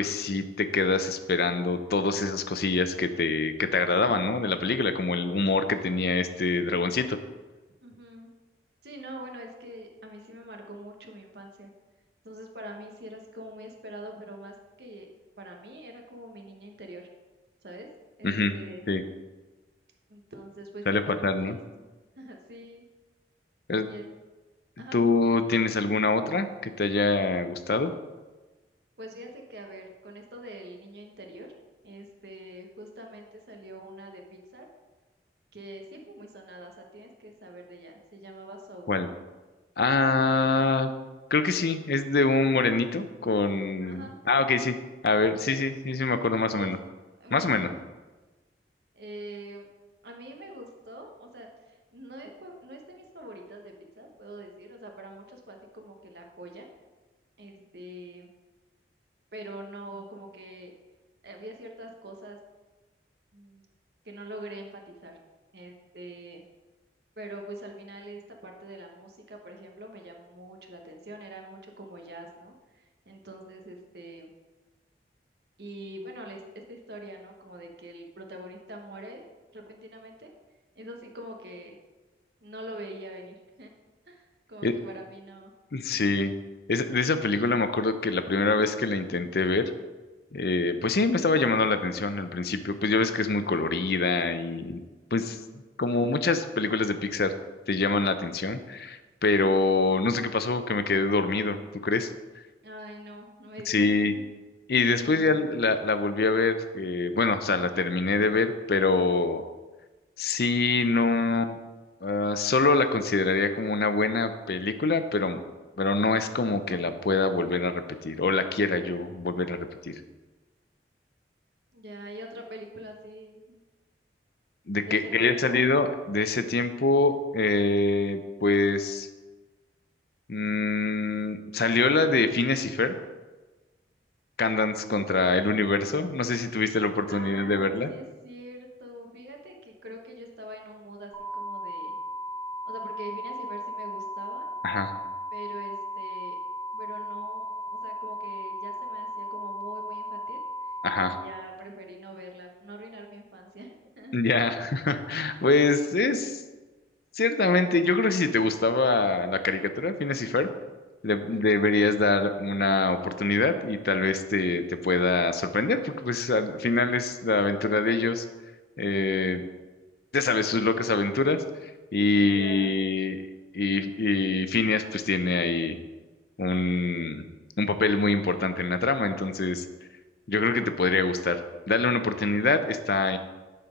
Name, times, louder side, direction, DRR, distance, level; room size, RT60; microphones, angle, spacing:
voice 1, 0.0-7.2 18.2-18.5 18.9-19.0 20.9-21.6 23.7-23.9 24.9-27.9 38.9-39.1 39.8-40.9 41.3-44.7 45.0-46.8 47.3-47.7 84.6-84.7 85.7-86.3 86.7-89.7 90.3-94.8 95.1-95.4 95.8-97.3 97.7-102.1 103.7-104.1 104.7-109.5 110.2-111.6 112.0-115.4 115.8-119.9 124.7-129.1 130.3-132.9 134.4-137.9 144.6-144.9 150.8-151.2 154.1-156.4 157.1-160.5 161.0-168.2 168.8-169.4 170.1-171.4 171.9-173.2 173.5-175.8 176.4-177.2 177.6-179.6 180.3-183.2, left 3 dB, 60° left, 11 dB, 0.6 m, -25 dB
voice 2, 7.8-8.3 8.8-11.7 12.2-15.1 15.4-17.1 17.6-17.9 18.2-18.9 20.1-21.8 22.2-22.8 23.8-24.1 24.8-25.0 29.0-31.5 31.8-34.7 35.5-38.9 43.8-44.1 46.2-46.7 47.2-47.7 48.9-49.7 50.0-56.7 57.4-58.3 59.3-60.7 61.2-62.4 63.3-63.6 64.0-65.2 65.5-66.4 67.2-74.3 75.6-79.2 79.5-80.3 80.7-81.8 82.4-83.7 84.1-85.5 85.9-86.1 95.2-95.6 102.6-104.3 105.0-105.3 121.7-123.6 124.8-125.6 137.1-141.9 142.7-144.6 145.3-146.4 146.7-150.4 151.0-154.1 161.2-161.5 172.1-172.7, right 1 dB, 70° right, 3 dB, 1.3 m, -44 dB
sound 1, 141.1-151.1, equal, ahead, 1.6 m, -36 dB
10.5 x 4.4 x 5.2 m, 1.2 s
head